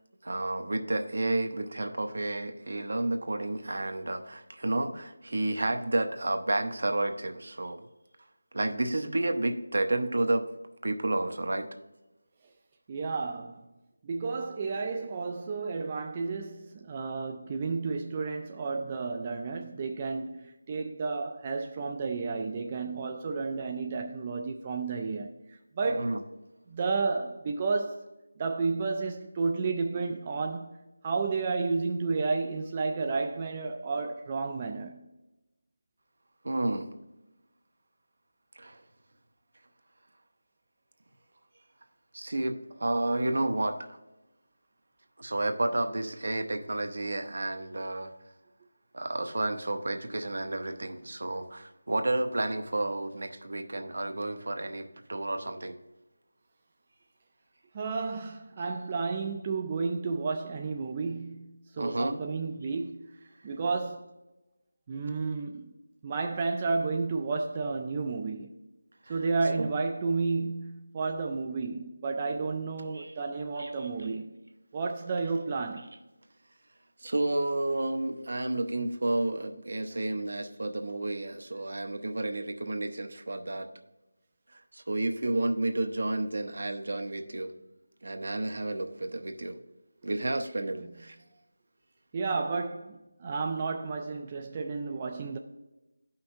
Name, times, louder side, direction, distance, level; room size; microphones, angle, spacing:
voice 1, 0.2-7.8 8.5-10.5 10.8-11.7 25.9-26.2 36.4-36.9 38.6-38.8 42.1-44.0 45.2-48.1 48.9-55.8 61.8-62.2 69.1-69.2 69.6-69.7 72.9-73.1 73.6-73.9 77.0-83.7 84.7-87.5 88.0-89.6 90.0-91.2, right 2 dB, 65° right, 0.8 m, -31 dB
voice 2, 12.9-13.6 14.0-26.2 26.7-28.1 28.4-35.1 57.7-63.1 63.4-64.1 64.9-65.7 66.0-68.5 69.1-74.3 74.7-75.9 92.1-95.4, right 4 dB, 25° right, 0.4 m, -32 dB
12.5 x 5.6 x 2.6 m
figure-of-eight pair, 170°, 0 cm